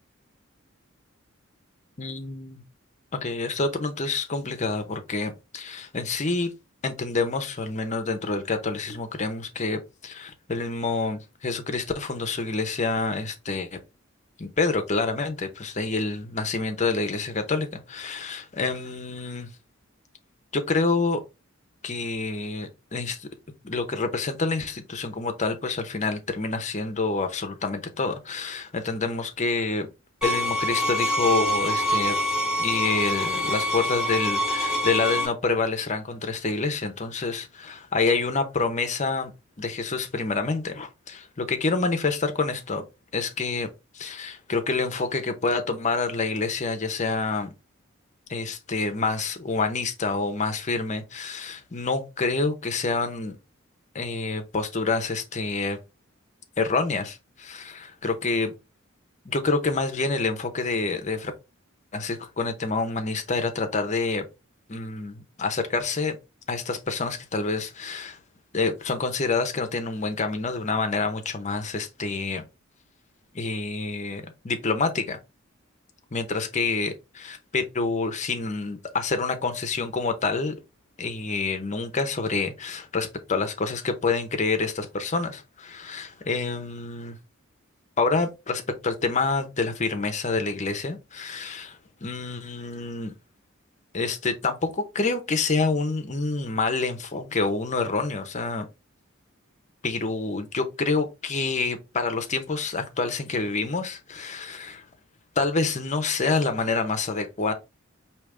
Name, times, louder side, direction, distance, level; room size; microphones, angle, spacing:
voice 1, 2.0-2.6 3.2-6.5 6.8-13.7 14.4-19.5 20.5-21.2 21.8-23.3 23.6-29.9 30.2-32.2 32.6-39.3 39.6-42.8 43.1-47.5 48.3-53.4 53.9-55.8 56.6-58.5 59.2-61.3 61.9-64.3 64.7-66.2 66.5-68.2 68.5-72.4 73.3-75.2 76.1-80.5 81.0-87.2 88.0-93.1 93.9-98.7 99.8-104.8 105.4-107.5, left 3 dB, 35° left, 0.8 m, -27 dB
sound 1, 30.2-35.3, equal, 5° right, 2.1 m, -25 dB
5.0 x 2.9 x 3.3 m
head